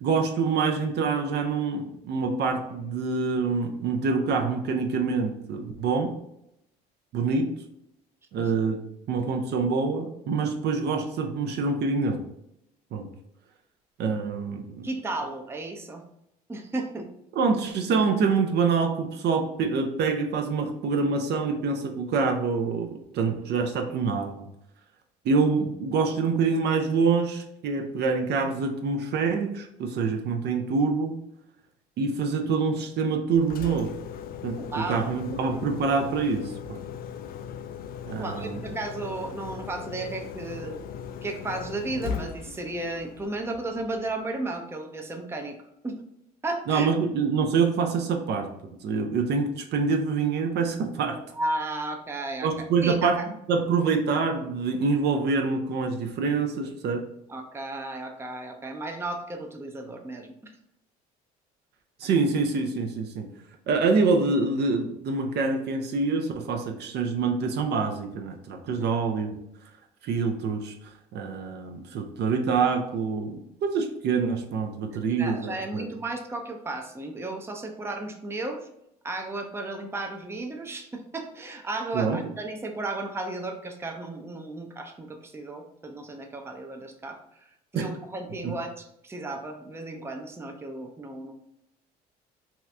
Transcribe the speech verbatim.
Gosto mais de entrar já num- numa parte de meter o carro mecanicamente bom, bonito, eh, com uma condução boa, mas depois gosto sempre de mexer um bocadinho nele. Pronto. Ahm, Quitá-lo, é isso? Pronto, isso é um termo muito banal que o pessoal pe- eh, pega e faz uma reprogramação e pensa que o carro, portanto, já está tunado. Eu gosto de ir um bocadinho mais longe, que é pegar em carros atmosféricos, ou seja, que não têm turbo, e fazer todo um sistema de turbo novo. Portanto, o Uau! carro não estava preparado para isso. Bom, eu por acaso não, não faço ideia o que é que, o que é que fazes da vida, mas isso seria, pelo menos é o que eu estou sempre a dizer ao meu irmão, que ele devia ser mecânico. Não, mas não sei eu que faço essa parte. Eu, eu tenho que despender de dinheiro para essa parte. Ah, ok, ok. Gosto depois Sim, da parte ok. de aproveitar, de envolver-me com as diferenças, percebe? Ok, ok, ok. Mais na ótica do utilizador mesmo. Sim, sim, sim, sim, sim, sim. A, a nível de, de, de mecânica em si, eu só faço questões de manutenção básica, né? Trocas de óleo, filtros, ah, filtro de habitáculo, coisas pequenas, pronto, Já, baterias, já é muito etcétera. mais do que o que eu faço. Eu só sei furar nos pneus, água para limpar os vidros, água, olha, Pronto. já nem sei pôr água no radiador, porque este carro não, não- nunca- acho que nunca precisou, portanto não sei onde é que é o radiador deste carro. Tinha um carro antigo antes que precisava, de vez em quando, senão aquilo não,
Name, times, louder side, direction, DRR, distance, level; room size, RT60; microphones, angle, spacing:
voice 1, 0.0-6.1 7.1-7.5 8.3-8.8 9.1-12.3 12.9-13.1 14.0-14.9 17.3-24.4 25.2-31.1 32.0-34.0 34.4-36.8 38.1-38.6 46.7-48.5 48.8-51.2 52.4-57.1 62.0-63.3 63.7-69.3 70.0-70.8 71.1-75.9 81.9-82.2 87.7-87.9 88.4-88.6, right 4 dB, 60° right, 4 dB, 0.5 m, -26 dB
voice 2, 14.8-16.0 16.5-17.1 34.5-35.1 38.1-40.8 41.2-45.6 45.8-46.0 46.4-46.9 51.3-53.2 57.3-60.5 74.9-78.7 79.0-87.2 87.7-91.3, right 2 dB, 10° right, 3 dB, 0.5 m, -34 dB
Engine, 33.3-44.3, left 7 dB, 50° left, 0.4 m, -38 dB
2.8 x 2.4 x 3.2 m, 0.80 s
supercardioid pair, 70°, 20 cm